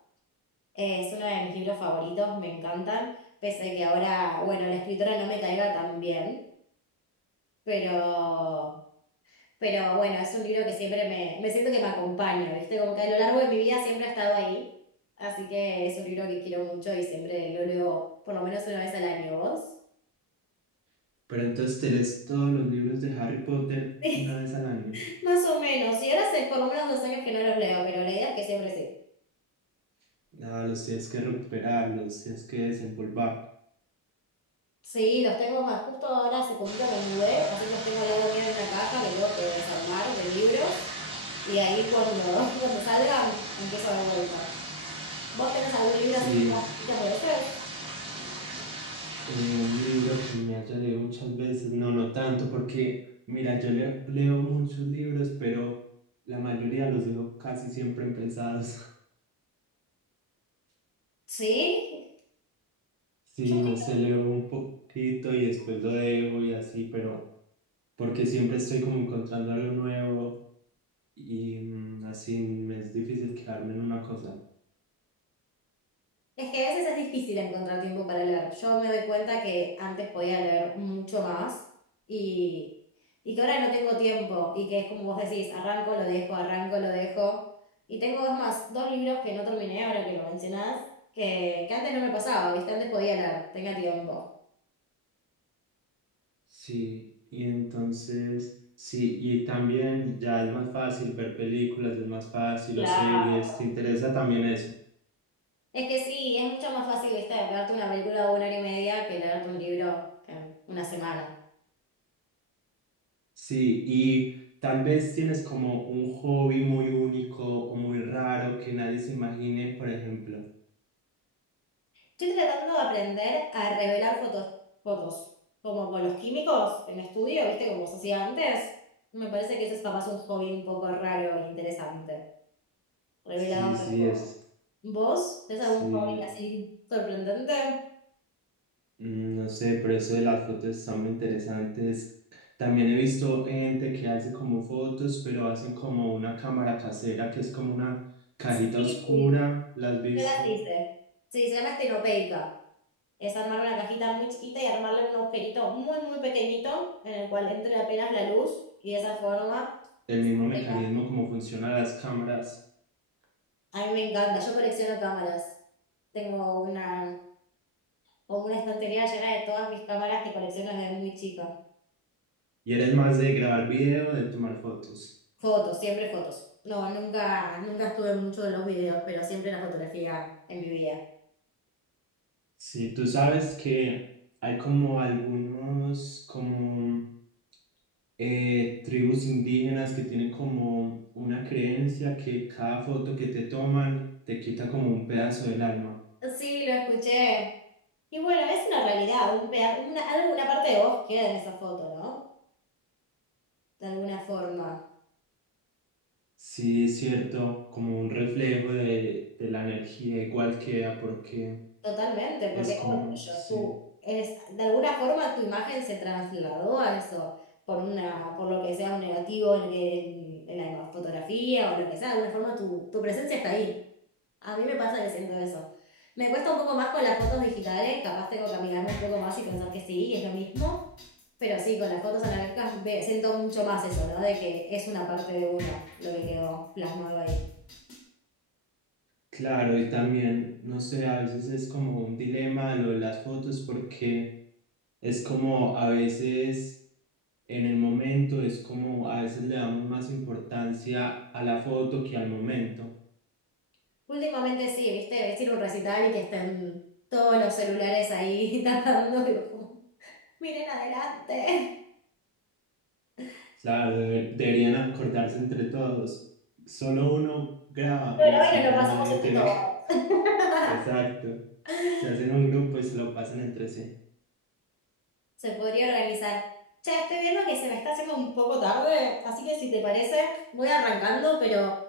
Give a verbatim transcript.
Es uno de mis libros favoritos, me encantan, pese a que ahora, bueno, la escritora no me caiga tan bien, pero, pero bueno, es un libro que siempre me, me siento que me acompaña, ¿viste? Como que a lo largo de mi vida siempre ha estado ahí, así que es un libro que quiero mucho y siempre lo leo por lo menos una vez al año. ¿Vos? Pero entonces te lees todos los libros de Harry Potter una vez al año. Más o menos, y ahora hace por lo menos dos años que no los leo, pero la idea es que siempre sí. Nada, los tienes que recuperar, los tienes que desempolvar. Sí, los tengo más. Justo ahora hace poquito me mudé, así que los tengo al lado mío en una caja que tengo que desarmar de libros. Y ahí cuando, cuando salgan, empiezo a dar vuelta. ¿Vos tenés algún libro así que Sí, muchas veces? eh, un libro que me haya leído muchas veces, no, no tanto, porque mira, yo le- leo muchos libros, pero la mayoría los dejo casi siempre empezados. Sí. Yo Sí, no sé, leo un poquito y después lo dejo y así, pero porque siempre estoy como encontrando algo nuevo y mm, así me es difícil quedarme en una cosa. Es que a veces es difícil encontrar tiempo para leer. Yo me doy cuenta que antes podía leer mucho más y, y que ahora no tengo tiempo y que es como vos decís, arranco, lo dejo, arranco, lo dejo. Y tengo dos más, dos libros que no terminé ahora que lo mencionás, que, que antes no me pasaba, ¿viste? Antes podía leer, tenga tiempo. Sí, y entonces, sí, y también ya es más fácil ver películas, es más fácil o series, ¿te Claro. interesa también eso? Es que sí, es mucho más fácil, ¿viste? Verte una película de una hora y media que leerte un libro en una semana. Sí, y tal vez tienes como un hobby muy único o muy raro que nadie se imagine, por ejemplo. Estoy tratando de aprender a revelar fotos, fotos, como con los químicos en estudio, ¿viste? Como se hacía antes. Me parece que ese es capaz un hobby un poco raro e interesante. Sí, Revelador de sí, fotos. es, ¿Vos? ¿Tenés algún hobby sí, así sorprendente? mm, no sé, pero eso de las fotos son muy interesantes. También he visto gente que hace como fotos, pero hacen como una cámara casera, que es como una cajita Sí, oscura, ¿la has yo las visto? hice. Sí, se llama estenopeica. Es armar una cajita muy chiquita y armarle un agujerito muy, muy pequeñito en el cual entre apenas la luz y de esa forma El se mismo refleja. mecanismo como funcionan las cámaras. A mí me encanta, yo colecciono cámaras. Tengo una, como una estantería llena de todas mis cámaras que colecciono desde muy chica. ¿Y eres más de grabar video o de tomar fotos? Fotos, siempre fotos. No, nunca, nunca estuve mucho en los videos, pero siempre la fotografía en mi vida. Sí, tú sabes que hay como algunos, como eh, tribus indígenas que tienen como una creencia que cada foto que te toman te quita como un pedazo del alma. Sí, lo escuché. Y bueno, es una realidad, un peda- una, algo- una parte de vos queda en esa foto, ¿no? De alguna forma. Sí, es cierto, como un reflejo de, de la energía igual queda porque Totalmente, porque es es algo como, tuyo. sí, Tú, es, de alguna forma tu imagen se trasladó a eso, por una, por lo que sea un negativo en, en- en la fotografía o lo que sea, de alguna forma tu, tu presencia está ahí. A mí me pasa que siento eso. Me cuesta un poco más con las fotos digitales, capaz tengo que amigarme un poco más y pensar que sí, es lo mismo. Pero sí, con las fotos analógicas ve- siento mucho más eso, ¿no? De que es una parte de uno lo que quedó plasmado ahí. claro, y también, no sé, a veces es como un dilema lo de las fotos porque es como a veces en el momento, es como a veces le damos más importancia a la foto que al momento. Últimamente sí, ¿viste? Ves ir a un recital y que estén todos los celulares ahí tapando, digo, como, miren adelante. Claro, debe- deberían acordarse entre todos. Solo uno graba Bueno, o si bueno, lo no, pasamos nadie entre tiene que... todos. Exacto. Se hacen un grupo y se lo pasan entre sí. Se podría organizar. Che, estoy viendo que se me está haciendo un poco tarde, así que si te parece, voy arrancando, pero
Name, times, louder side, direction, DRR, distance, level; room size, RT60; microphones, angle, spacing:
voice 1, 0.7-3.1 3.4-6.4 7.7-8.8 9.6-14.6 15.2-19.6 24.0-24.3 24.9-28.9 34.9-40.8 41.5-44.5 45.3-47.5 61.3-62.0 76.4-81.6 82.1-82.7 83.3-87.4 87.9-90.8 91.2-94.2 102.8-103.6 105.7-111.3 122.2-124.5 124.8-125.2 125.6-128.7 129.1-132.2 133.3-134.1 134.8-137.8 148.8-149.3 150.2-150.8 151.3-152.5 153.2-158.6 158.8-159.7 160.5-160.8 163.7-165.4 166.1-167.2 168.3-171.5 175.4-176.4 176.6-181.0 196.2-197.5 198.1-202.2 203.8-204.8 211.8-213.7 214.0-217.3 217.7-223.8 224.4-225.6 226.2-230.8 231.4-237.4 254.1-256.8 257.1-259.7 260.0-260.1 260.4-261.7 263.2-263.5 268.2-270.8 271.7-272.2 275.4-276.5 276.8-281.7, equal, 35° left, 0 dB, 0.5 m, -28 dB
voice 2, 21.3-23.9 24.1-25.0 30.4-33.3 46.2-46.6 49.3-52.9 53.3-55.7 56.3-58.9 63.4-64.6 64.9-67.2 68.0-70.3 71.2-74.3 96.5-97.0 97.3-98.5 98.8-104.6 113.4-114.2 114.6-120.4 133.5-134.3 135.8-136.2 139.0-142.0 142.3-148.0 148.4-150.5 160.1-162.6 172.7-175.1 182.6-184.0 184.4-187.0 188.2-194.0 194.3-196.0 206.4-211.6 212.5-213.7 239.3-244.2 245.0-246.7 247.5-252.9 263.6-266.2 266.7-268.4 268.7-269.5 270.6-271.4 272.0-273.9, right 1 dB, 40° right, -1 dB, 0.7 m, -28 dB
sound 1, 36.6-50.3, right 1 dB, 15° right, 0.4 m, -38 dB
sound 2, 227.0-238.0, equal, 65° left, 1.0 m, -36 dB
3.0 x 2.2 x 3.4 m, 0.66 s
wide cardioid pair, 165°, 39 cm